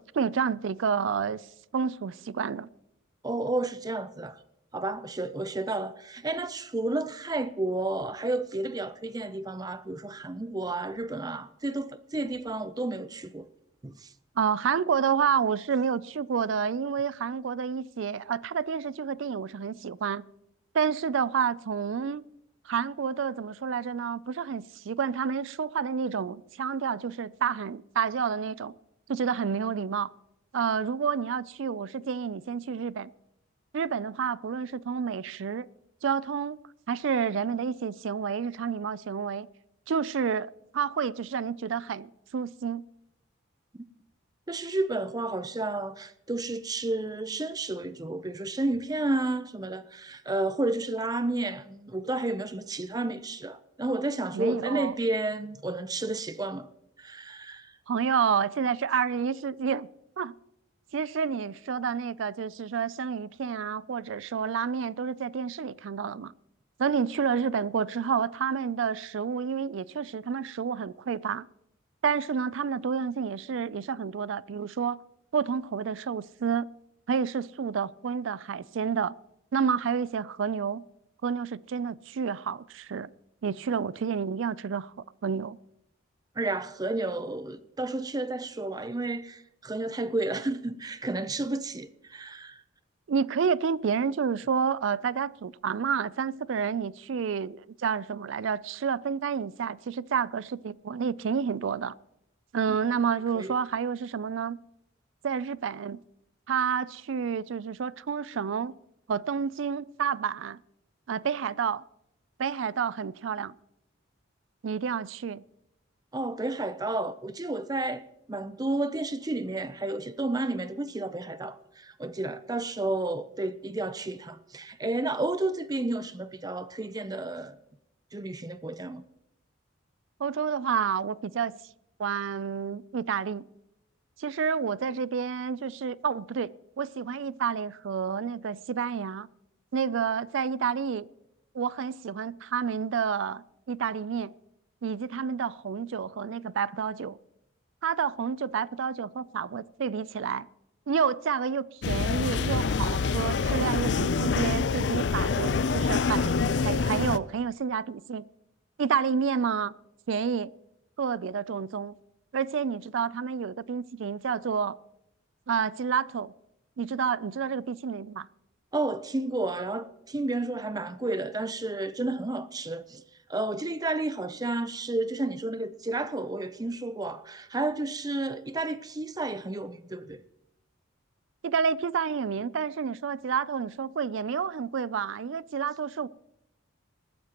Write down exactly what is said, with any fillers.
会有这样子的一个风俗习惯的。哦哦，是这样子的，好吧，我学我学到了。哎，那除了泰国，还有别的比较推荐的地方吗？比如说韩国啊、日本啊，这都这些地方我都没有去过。啊、韩国的话我是没有去过的，因为韩国的一些呃，它的电视剧和电影我是很喜欢，但是的话，从韩国的怎么说来着呢？不是很习惯他们说话的那种腔调，就是大喊大叫的那种，就觉得很没有礼貌。呃，如果你要去，我是建议你先去日本。日本的话，不论是从美食、交通，还是人们的一些行为、日常礼貌行为，就是它会就是让你觉得很舒心。但是日本的话，好像都是吃生食为主，比如说生鱼片啊什么的，呃，或者就是拉面。我不知道还有没有什么其他美食啊。然后我在想说，我在那没有。边我能吃得习惯吗？朋友，现在是二十一世纪了啊。其实你说的那个，就是说生鱼片啊，或者说拉面，都是在电视里看到的嘛。等你去了日本过之后，他们的食物，因为也确实他们食物很匮乏，但是呢，他们的多样性也是也是很多的。比如说不同口味的寿司，可以是素的、荤的、海鲜的。那么还有一些和牛，和牛是真的巨好吃。你去了，我推荐你一定要吃这和和牛。哎呀，和牛到时候去了再说吧，因为和牛太贵了，可能吃不起。你可以跟别人就是说，呃，大家组团嘛，三四个人，你去叫什么来着？吃了分担一下，其实价格是比国内便宜很多的。嗯，那么就是说可以。还有是什么呢？在日本，他去就是说冲绳和东京、大阪，呃，北海道，北海道很漂亮，你一定要去。哦，北海道，我记得我在蛮多电视剧里面，还有一些动漫里面都会提到北海道。我记得到时候对一定要去一趟。哎，那欧洲这边你有什么比较推荐的，就旅行的国家吗？欧洲的话，我比较喜欢意大利。其实我在这边就是哦，不对，我喜欢意大利和那个西班牙。那个在意大利，我很喜欢他们的意大利面，以及他们的红酒和那个白葡萄酒。它的红酒、白葡萄酒和法国对比起来，又价格又便宜又好喝，质量又新鲜，就比法国真的是很很很有很有性价比性。意大利面嘛，便宜，特别的正宗。而且你知道他们有一个冰淇淋叫做啊、呃 gelato，你知道你知道这个冰淇淋吧？哦，我听过，然后听别人说还蛮贵的，但是真的很好吃。呃，我记得意大利好像是，就像你说那个 gelato，我有听说过，还有就是意大利披萨也很有名，对不对？意大利披萨很有名，但是你说 gelato，你说贵也没有很贵吧？一个 gelato 是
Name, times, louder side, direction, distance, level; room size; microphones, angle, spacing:
voice 1, 0.0-1.4 1.7-2.7 14.4-20.3 20.7-22.2 22.7-28.7 29.1-30.1 30.5-33.1 33.7-35.7 36.0-36.6 36.9-39.5 39.9-42.8 54.3-55.0 57.9-59.9 60.2-60.3 60.9-66.3 66.8-71.5 72.0-75.0 75.3-76.7 77.1-79.1 79.5-80.8 81.2-83.1 83.4-84.9 85.2-85.6 93.1-101.9 102.5-104.6 105.2-106.0 106.5-108.7 109.1-110.6 111.1-111.8 112.4-113.5 114.6-115.4 130.2-131.6 132.0-133.5 134.2-139.3 139.7-141.1 141.5-144.3 144.8-147.2 147.8-150.5 150.9-156.4 156.6-158.2 158.8-159.7 160.1-160.5 161.0-162.0 162.3-164.8 165.5-166.3 166.8-168.3 181.4-186.1, right 6 dB, 75° right, 0.4 m, -29 dB
voice 2, 3.2-4.4 4.7-13.5 13.8-14.1 44.5-56.7 57.0-57.7 86.4-92.6 103.4-103.5 116.1-118.0 118.3-127.6 128.1-129.0 168.7-173.0 173.3-180.2, right 2 dB, 20° right, 0.5 m, -31 dB
sound 1, 151.8-157.2, left 5 dB, 60° left, 0.4 m, -26 dB
20.5 x 14.0 x 2.9 m
head